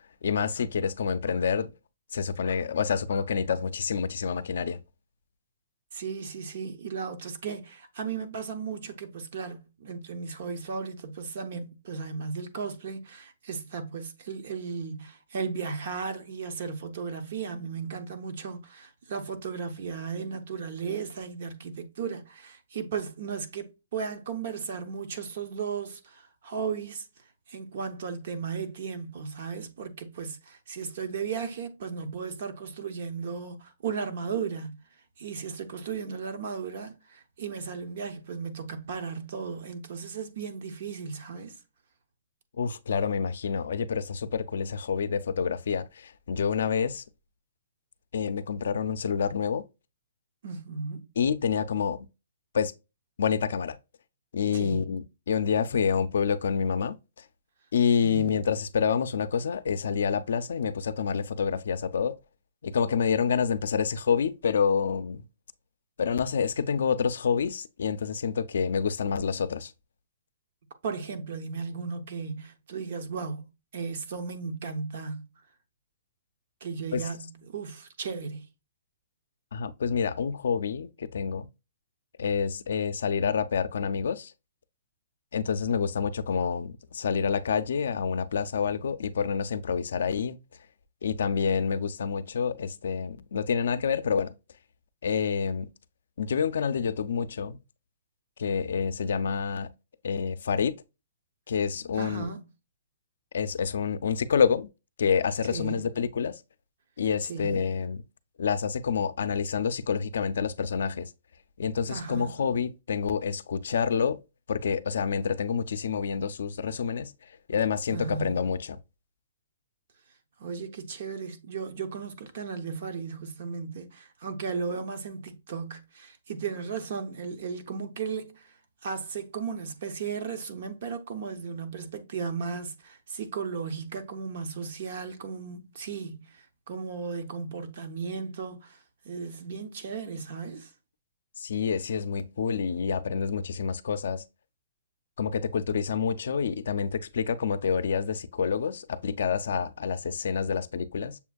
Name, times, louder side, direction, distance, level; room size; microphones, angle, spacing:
voice 1, 0.2-1.7 2.1-4.8 42.6-47.0 48.1-49.6 51.2-52.1 52.5-52.7 53.2-53.8 54.3-57.0 57.7-62.2 62.6-65.2 66.0-69.7 76.9-77.0 79.5-81.5 82.2-84.3 85.3-90.4 91.0-94.3 95.0-95.7 96.2-97.6 98.4-99.7 100.0-100.8 101.5-102.3 103.3-104.7 105.0-106.4 107.0-108.0 108.4-111.1 111.6-114.2 114.5-117.1 117.5-118.8 141.4-144.2 145.2-151.2, left 6 dB, 70° left, 0.4 m, -28 dB
voice 2, 5.9-27.1 27.5-34.8 35.2-41.6 50.4-51.1 54.5-54.9 58.0-58.3 70.8-73.5 73.7-75.2 76.6-78.4 101.9-102.4 105.5-105.9 107.2-107.6 111.9-112.4 117.9-118.3 120.4-128.5 128.8-138.8 139.0-140.7, right 5 dB, 50° right, 0.7 m, -35 dB
6.9 x 2.5 x 2.2 m
hypercardioid pair, 170°, 0 cm